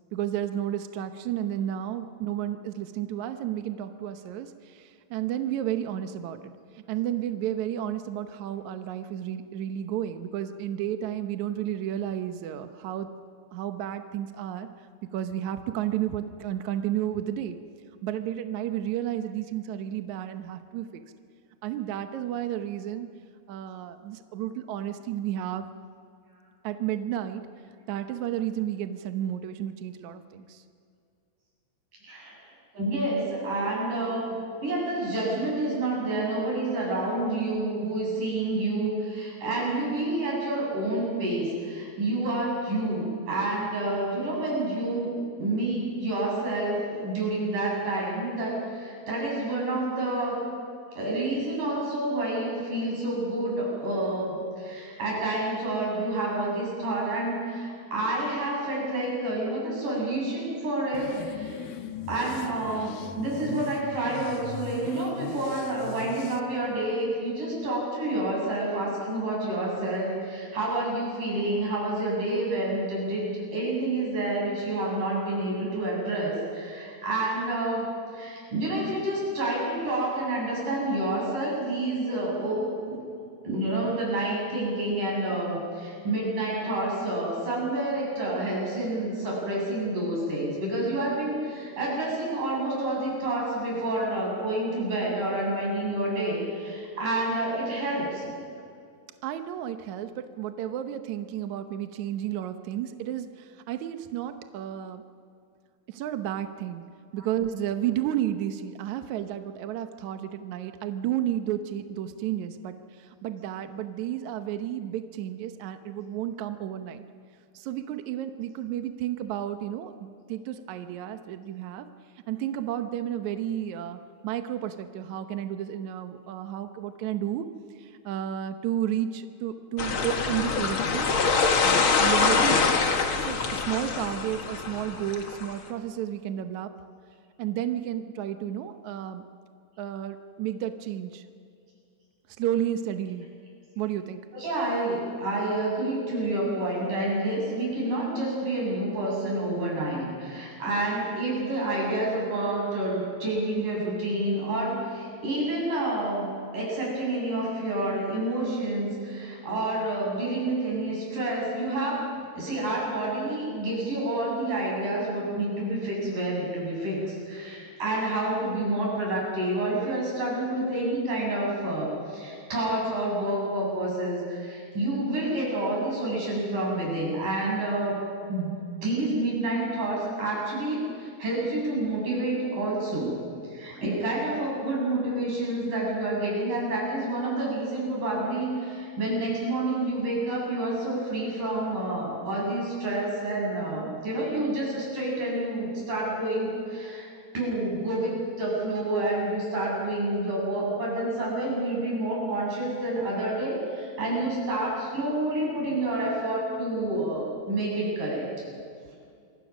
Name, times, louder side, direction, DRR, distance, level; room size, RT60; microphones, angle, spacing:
voice 1, 0.1-13.1 13.5-14.7 15.1-17.6 18.0-21.0 21.6-23.1 23.5-25.6 26.6-27.4 27.9-30.6 99.2-105.0 105.9-106.8 107.1-117.0 117.5-121.9 122.3-127.4 127.8-131.1 131.6-132.6 133.2-136.7 137.4-139.3 139.8-141.3 142.4-143.3 143.8-144.3, right 11 dB, 70° right, 7 dB, 1.8 m, -32 dB
voice 2, 32.0-32.3 32.7-45.1 45.4-50.4 50.9-61.6 62.1-73.3 73.5-77.9 78.1-83.0 83.4-98.3 107.2-107.3 144.3-178.0 178.3-178.5 178.8-183.2 183.4-197.1 197.3-208.3, right 2 dB, 55° right, -3 dB, 9.6 m, -28 dB
sound 1, 60.9-66.4, left 8 dB, 70° left, 2.2 m, -40 dB
sound 2, 129.8-135.5, left 4 dB, 45° left, 1.8 m, -24 dB
27.5 x 24.5 x 6.2 m, 2.4 s
omnidirectional pair, 4.5 m